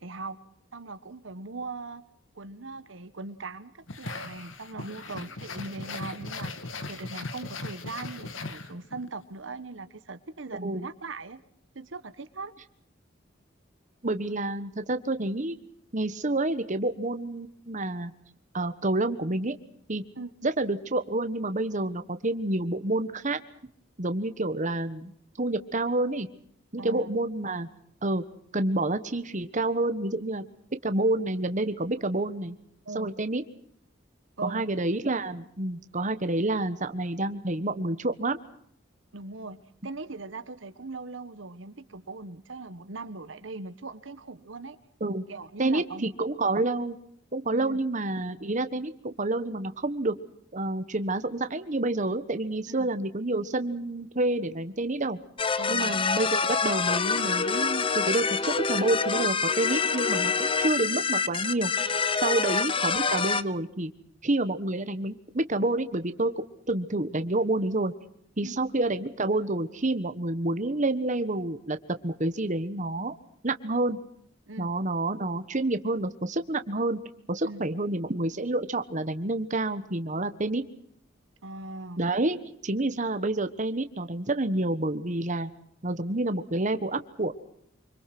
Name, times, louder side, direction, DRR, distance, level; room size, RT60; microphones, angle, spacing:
voice 1, 0.0-0.4 0.7-2.0 2.3-6.5 6.8-11.4 11.7-12.5 20.2-20.3 26.8-27.2 32.8-33.1 34.4-34.7 39.1-44.8 45.3-46.1 47.5-47.8 52.7-52.9 55.6-56.0 68.4-68.6 74.5-74.7 77.4-77.6 81.4-82.0, right 3 dB, 70° right, 12 dB, 1.3 m, -40 dB
sound 1, 3.9-9.1, left 3 dB, 85° left, 2.4 m, -38 dB
voice 2, 14.0-15.5 15.9-18.1 18.5-19.6 19.9-20.0 20.4-23.4 24.0-25.1 25.4-26.3 26.7-27.7 28.0-28.2 28.5-30.5 30.8-32.6 32.9-33.4 34.4-38.4 45.0-45.2 45.6-47.0 47.3-50.1 50.5-55.2 55.7-61.7 62.1-63.9 64.2-66.3 66.7-67.9 68.4-71.8 72.0-73.1 73.4-74.0 74.6-77.0 77.3-80.6 82.0-82.4 82.6-85.5 85.8-87.3, right 2 dB, 40° right, 10 dB, 1.4 m, -28 dB
sound 2, 55.4-63.4, left 5 dB, 25° left, 0.9 m, -26 dB
26.0 x 25.0 x 6.1 m, 0.67 s
head